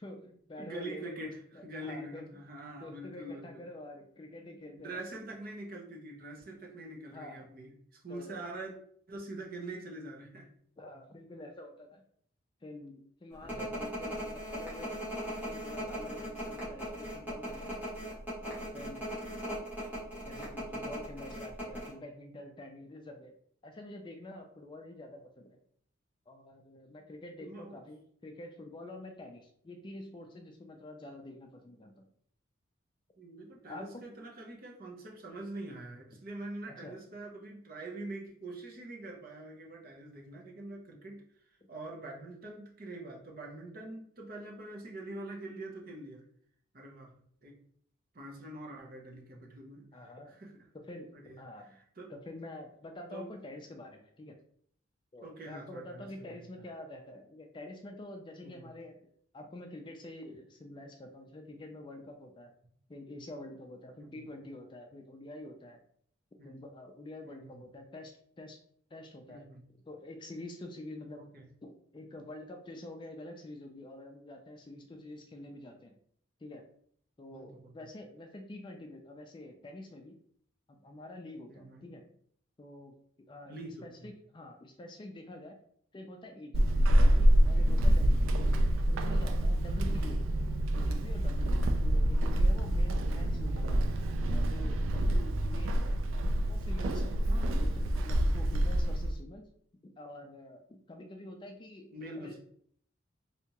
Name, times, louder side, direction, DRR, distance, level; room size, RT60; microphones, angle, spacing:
voice 1, 0.0-2.4 2.8-5.0 7.1-7.5 8.1-8.4 10.8-12.0 12.6-15.0 15.5-19.2 20.2-23.3 23.6-25.6 26.3-32.0 33.7-34.0 36.7-36.9 41.6-41.7 49.9-50.4 50.7-51.8 52.1-54.4 55.1-59.0 59.3-62.5 62.9-65.8 66.4-68.6 68.9-69.5 69.9-71.3 71.6-76.0 76.4-76.6 77.2-80.2 80.7-82.1 82.6-83.0 83.3-85.6 85.9-88.5 88.9-90.2 90.7-93.8 94.3-96.2 96.5-99.5 99.8-102.4, left 1 dB, 25° left, 4 dB, 0.3 m, -47 dB
voice 2, 0.6-3.6 4.8-8.8 9.1-10.5 13.4-13.7 16.6-16.7 27.4-27.8 33.2-46.3 46.7-47.1 47.4-47.6 48.1-49.9 50.4-50.5 51.1-52.1 53.1-53.3 55.2-56.3 58.4-58.7 64.0-64.3 66.4-66.6 67.2-67.6 69.3-69.7 71.2-71.5 77.3-77.7 81.5-81.9 83.5-84.1 89.8-90.1 93.1-93.4 97.3-97.6 98.2-98.6 101.9-102.4, right 2 dB, 45° right, 0 dB, 0.7 m, -45 dB
sound 1, 13.5-21.9, equal, 10° right, 1.2 m, -38 dB
Walk footsteps / Squeak, 86.5-99.2, right 1 dB, 80° right, 0.4 m, -27 dB
3.3 x 2.7 x 2.9 m, 0.63 s
head